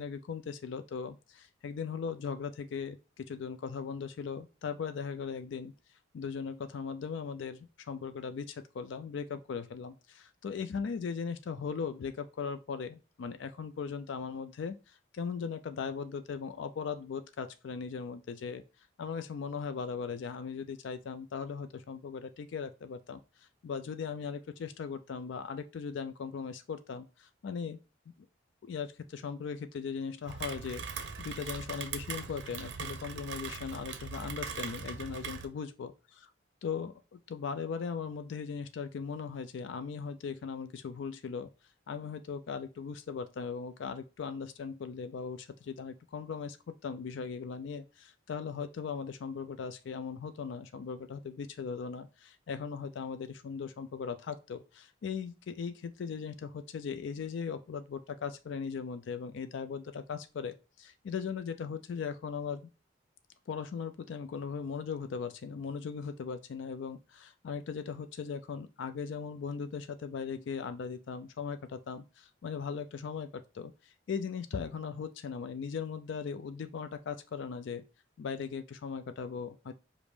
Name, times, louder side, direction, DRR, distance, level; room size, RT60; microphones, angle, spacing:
voice 1, 0.0-5.7 6.1-18.6 19.0-27.8 28.6-36.3 36.6-41.5 41.9-62.7 63.5-77.8 78.2-79.7, left 6 dB, 65° left, 10 dB, 0.3 m, -38 dB
Rain, 30.3-35.5, right 5 dB, 60° right, 0.6 m, -40 dB
5.1 x 2.1 x 4.7 m, 0.31 s
head